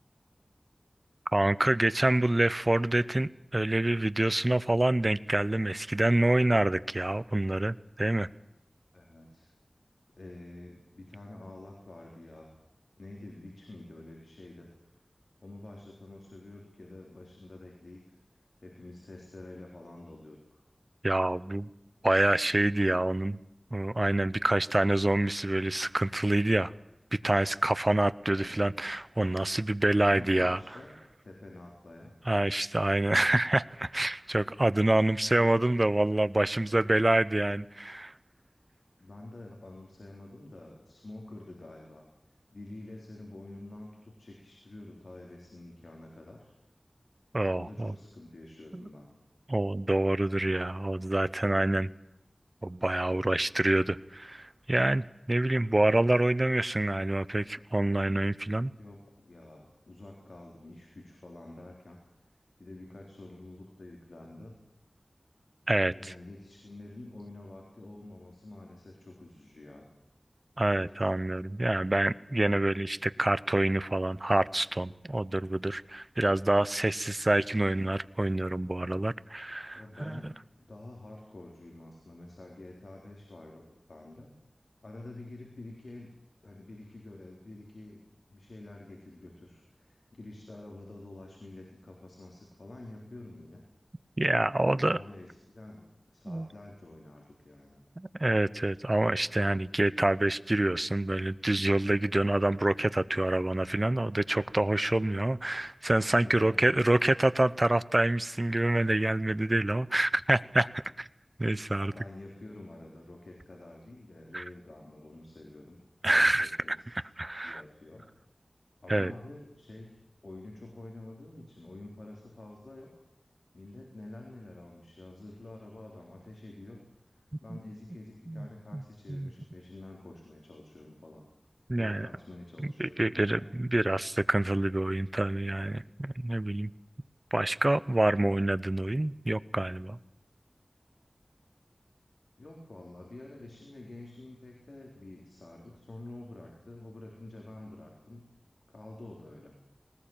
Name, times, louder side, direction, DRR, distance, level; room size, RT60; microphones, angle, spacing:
voice 1, 1.3-8.3 21.0-21.7 22.0-23.4 23.7-26.7 27.1-30.6 32.3-38.1 47.3-47.9 48.7-48.9 49.5-51.9 52.6-58.7 65.7-66.1 70.6-80.3 94.2-95.0 96.3-96.5 98.0-111.1 111.4-111.9 114.3-114.4 116.0-116.5 117.2-117.6 118.9-119.1 127.5-127.6 128.3-128.5 128.7-128.8 129.1-129.3 131.7-132.1 132.6-136.7 137.3-140.0, right 1 dB, 35° right, 17 dB, 0.7 m, -27 dB
voice 2, 8.9-9.5 10.2-12.5 13.0-15.0 15.4-18.0 18.3-20.6 28.3-28.7 30.0-30.9 31.2-32.2 39.0-42.0 42.5-46.5 47.5-49.1 58.8-62.0 62.6-64.6 65.7-69.9 79.7-80.4 80.7-84.3 84.8-86.1 86.4-88.0 88.3-93.6 94.5-97.8 106.2-106.9 111.8-115.8 116.4-116.8 117.4-118.1 118.8-120.0 120.2-122.9 123.5-126.8 127.1-131.2 131.8-133.4 142.4-148.2 148.7-149.5, left 2 dB, 80° left, 0 dB, 3.8 m, -48 dB
20.0 x 19.0 x 8.9 m, 0.88 s
wide cardioid pair, 55°, 0 cm